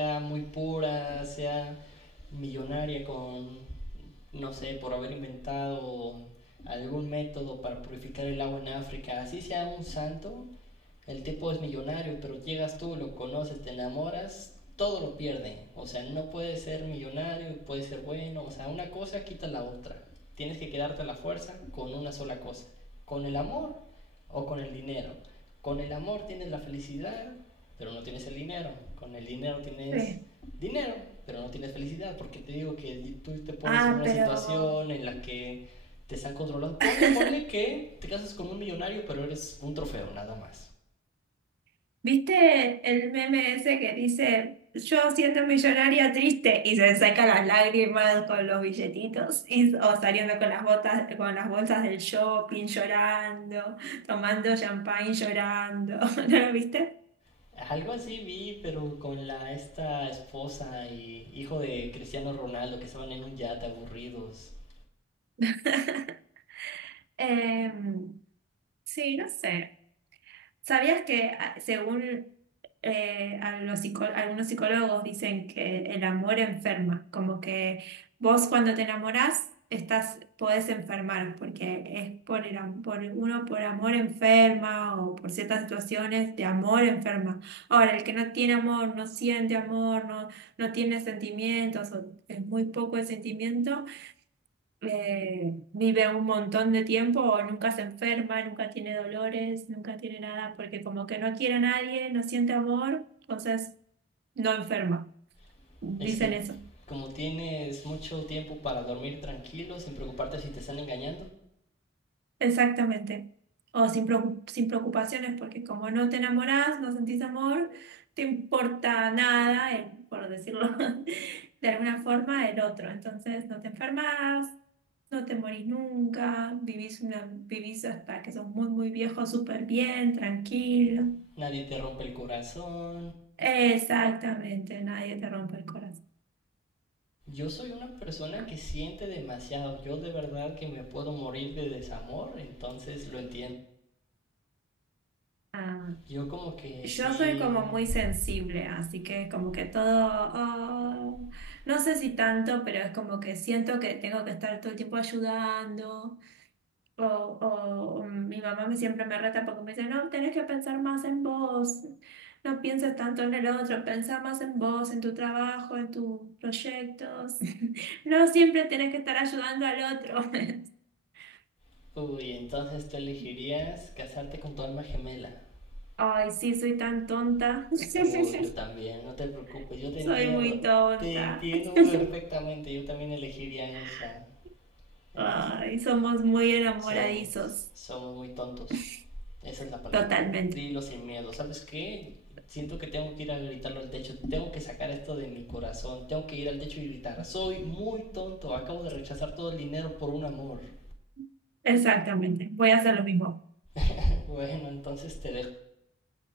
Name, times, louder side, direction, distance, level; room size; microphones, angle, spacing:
voice 1, 0.0-10.5 11.1-20.0 20.4-22.6 23.1-23.8 24.3-27.4 27.8-30.1 30.6-40.7 57.5-64.5 106.0-106.3 106.9-111.3 131.4-133.1 137.3-143.5 146.0-147.9 148.7-148.8 171.9-175.4 177.9-180.6 181.0-182.0 182.3-184.3 185.1-185.3 186.9-187.3 187.8-188.9 189.4-190.2 190.5-200.7 203.8-205.5, equal, 40° left, 3.6 m, -36 dB
voice 2, 33.6-34.7 36.8-37.4 42.0-56.9 65.4-66.2 66.5-68.2 68.9-69.7 70.7-72.3 72.8-79.4 79.7-94.1 94.8-103.0 103.3-103.8 104.4-105.1 105.8-106.6 112.4-113.3 113.7-124.5 125.1-131.3 133.4-136.0 138.3-138.5 145.5-146.0 146.8-156.2 157.0-170.7 171.2-171.3 176.0-178.5 180.1-182.1 183.8-184.1 185.2-187.6 188.7-189.0 189.9-190.6 201.2-201.3 201.6-203.4, right 6 dB, 60° right, 0.4 m, -28 dB
25.5 x 9.5 x 2.5 m
head